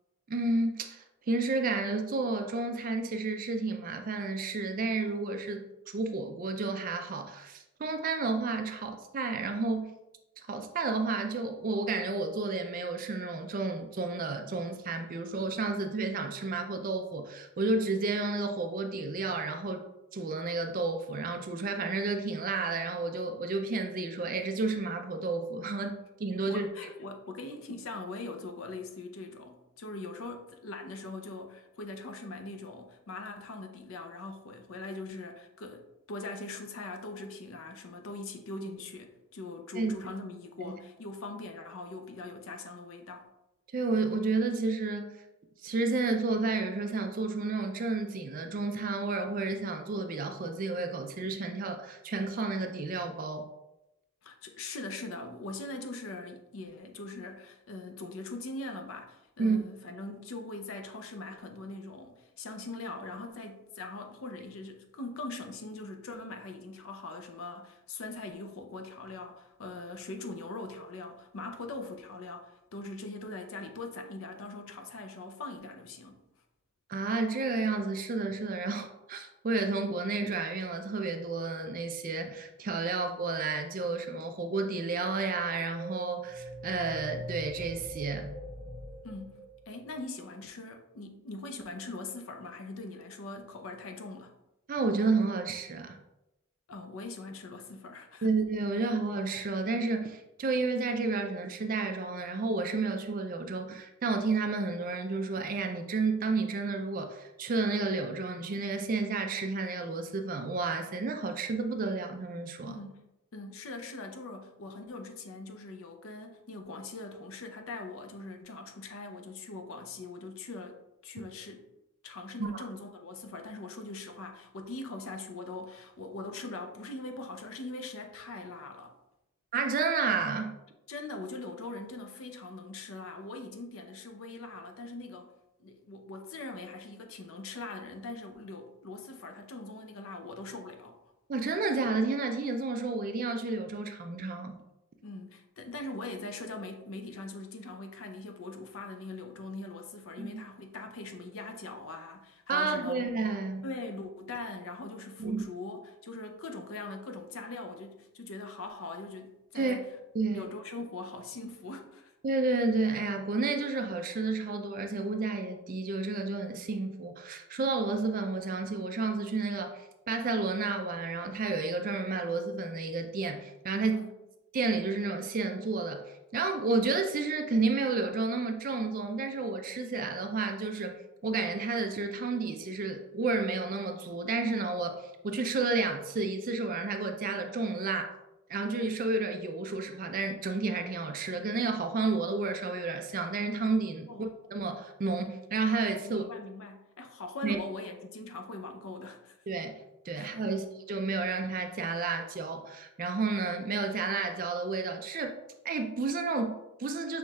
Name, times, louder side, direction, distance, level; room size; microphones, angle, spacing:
voice 1, 0.3-9.9 10.5-19.8 20.1-26.7 39.8-39.9 40.6-40.8 43.7-45.2 45.6-53.5 59.4-59.6 76.9-88.3 94.7-96.0 98.2-112.8 122.4-122.5 129.5-130.5 141.3-144.6 150.2-150.4 152.5-153.6 155.2-155.4 159.6-159.8 160.1-160.5 162.2-174.1 174.5-176.0 176.3-181.0 181.2-188.1 188.5-196.2 197.4-197.6 199.5-199.7 200.1-200.6 200.9-205.3 205.6-207.2, right 3 dB, 40° right, 0.4 m, -31 dB
voice 2, 26.5-43.3 54.2-76.2 89.0-89.4 89.7-94.3 96.7-98.4 112.6-113.0 113.3-120.7 121.0-121.7 122.0-128.9 130.9-135.3 135.6-140.9 145.0-153.1 153.6-159.9 160.2-162.1 173.9-174.1 194.1-194.3 196.0-199.4 200.1-200.7, left 2 dB, 65° left, 0.5 m, -42 dB
sound 1, 85.4-90.0, right 2 dB, 40° left, 0.9 m, -42 dB
5.7 x 3.1 x 2.3 m
head